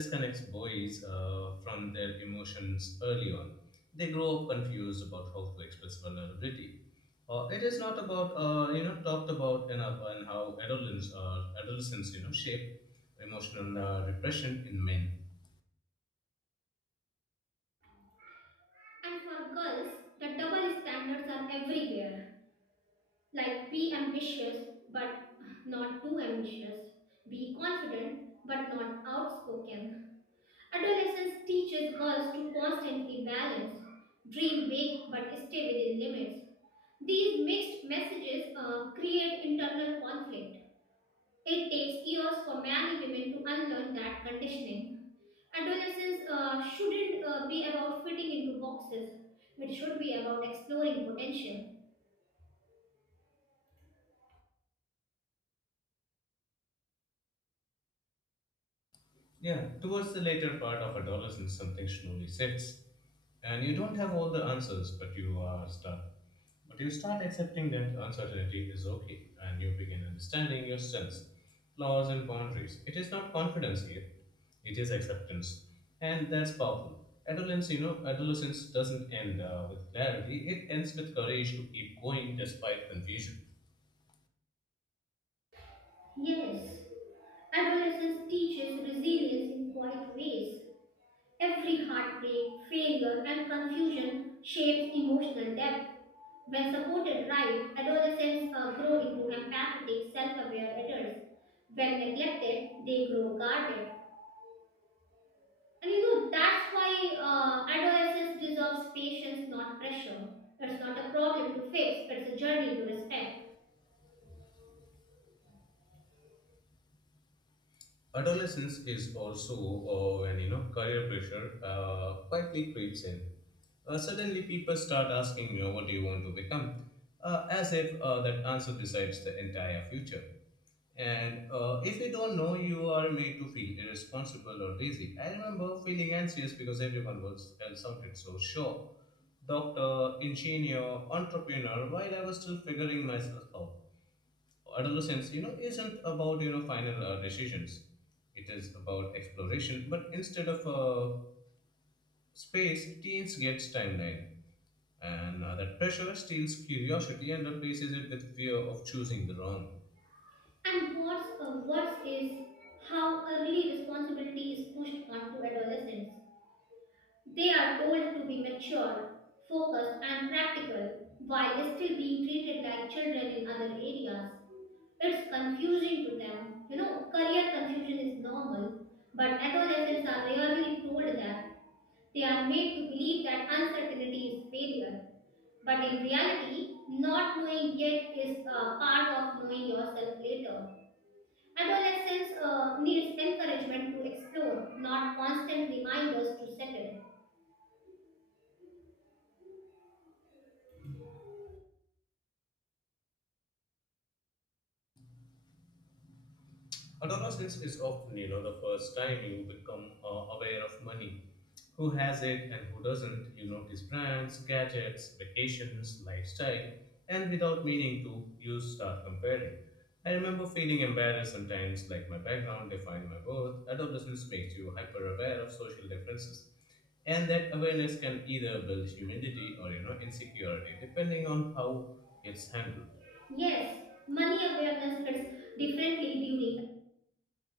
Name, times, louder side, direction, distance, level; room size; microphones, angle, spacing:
voice 1, 0.0-3.5 3.9-6.7 7.3-12.7 13.2-15.1 59.4-62.7 63.4-66.0 66.7-71.2 71.8-74.0 74.6-75.6 76.0-77.0 77.3-83.4 118.1-123.2 123.8-126.8 127.2-130.2 131.0-138.8 139.4-143.7 144.7-147.8 148.3-151.2 152.4-154.2 155.0-159.7 206.7-211.1 211.8-216.7 217.1-219.5 220.0-226.4 227.1-231.9 232.2-232.9, left 1 dB, 25° left, 0.7 m, -36 dB
voice 2, 18.8-22.2 23.3-26.8 27.3-28.1 28.4-30.0 30.7-33.9 34.2-36.3 37.0-40.5 41.4-44.9 45.5-49.1 49.6-51.6 85.5-90.7 91.4-101.1 101.7-104.5 105.8-110.3 110.6-113.5 160.2-160.3 160.6-166.4 167.3-169.1 169.5-174.7 175.0-178.7 179.1-181.5 182.1-185.0 185.6-190.7 191.5-197.1 199.4-199.6 200.8-201.6 229.4-229.5 233.0-236.6, equal, 55° right, 3.2 m, -34 dB
10.5 x 6.4 x 3.0 m
head